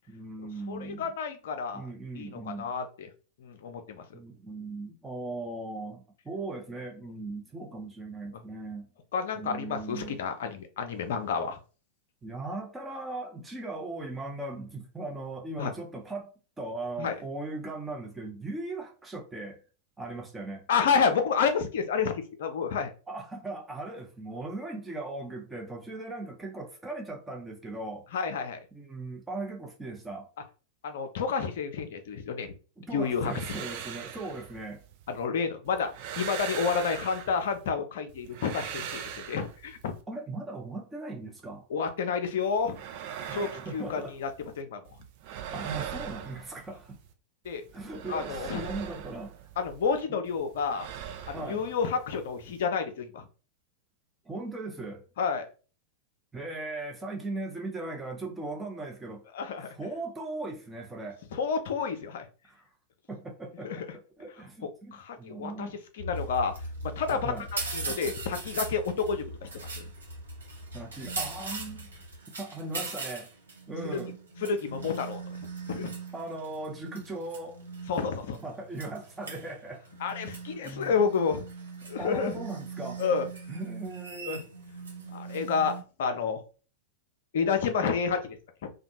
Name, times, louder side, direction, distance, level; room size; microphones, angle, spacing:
voice 1, 0.1-1.1 1.7-2.7 4.1-8.9 9.3-10.2 12.2-16.3 16.6-19.6 20.0-20.6 23.1-28.0 28.7-30.3 32.8-34.8 40.1-41.7 43.3-43.4 43.6-44.1 45.5-47.0 47.7-49.3 50.1-50.2 51.3-51.6 54.2-55.0 56.3-59.2 59.7-61.2 62.5-62.6 63.1-65.7 67.1-67.5 67.9-68.0 70.7-71.9 72.4-73.3 73.7-74.1 76.1-77.6 78.4-79.8 80.6-80.9 82.0-83.0 83.5-84.4, right 2 dB, 10° right, 0.7 m, -38 dB
voice 2, 0.7-1.9 2.1-3.1 3.4-4.0 9.1-11.6 15.6-15.7 17.0-17.2 20.7-22.9 28.1-28.6 30.8-32.5 32.9-33.3 35.1-39.9 41.7-42.8 43.3-44.3 44.6-44.8 47.4-47.6 48.1-48.6 49.6-50.9 51.3-53.2 55.2-55.5 59.3-59.8 61.3-62.3 63.6-63.9 64.9-65.7 66.0-66.5 66.8-67.3 67.7-69.5 69.8-69.9 74.4-75.9 77.9-78.4 80.0-81.4 81.9-82.4 83.0-83.3 84.3-84.4 85.1-86.4 87.3-88.7, left 5 dB, 55° left, 0.4 m, -30 dB
sound 1, 33.1-35.2 35.7-37.7 38.1-40.0 42.4-44.6 44.9-47.1 47.4-50.0 50.3-52.6, right 9 dB, 45° right, 0.4 m, -41 dB
sound 2, 66.0-72.2, left 1 dB, 90° right, 1.5 m, -41 dB
sound 3, 66.1-85.8, right 4 dB, 75° right, 0.8 m, -41 dB
2.5 x 2.2 x 2.8 m
figure-of-eight pair, 90°, 0 cm